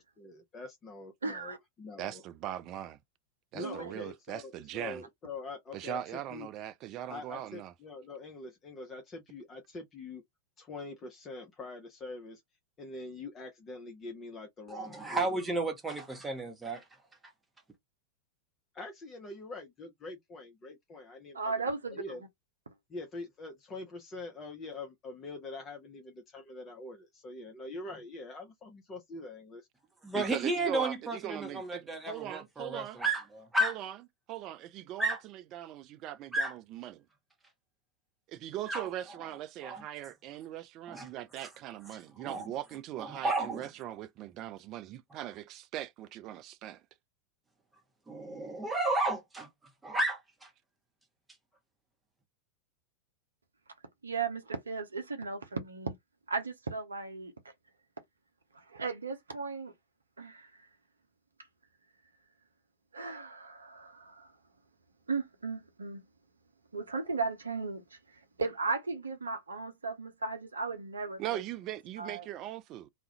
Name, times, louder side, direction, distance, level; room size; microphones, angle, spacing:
voice 1, 0.0-2.2 3.5-6.5 7.1-10.2 10.6-12.4 12.8-15.4 18.7-22.2 22.9-29.7, left 3 dB, 25° left, 0.6 m, -44 dB
voice 2, 1.2-1.6 3.6-3.9 21.3-22.2 54.0-55.9 56.3-57.3 58.7-59.7 60.2-60.5 62.9-64.3 65.1-66.0 66.7-67.8 68.4-71.4 72.0-72.3, right 4 dB, 75° right, 0.6 m, -36 dB
voice 3, 2.0-3.0 3.5-5.0 5.7-7.7 30.1-33.0 33.6-34.0 34.3-37.0 38.3-46.8 71.2-72.9, right 12 dB, 35° right, 0.3 m, -40 dB
voice 4, 14.7-16.8 30.0-33.8 35.0-35.2 36.3-36.5 38.7-38.9 39.6-39.8 40.9-41.1 41.4-41.5 42.2-42.5 43.0-43.7 48.1-49.5 49.8-50.5, right 2 dB, 10° right, 0.7 m, -32 dB
2.4 x 2.1 x 2.7 m
figure-of-eight pair, 90°, 0 cm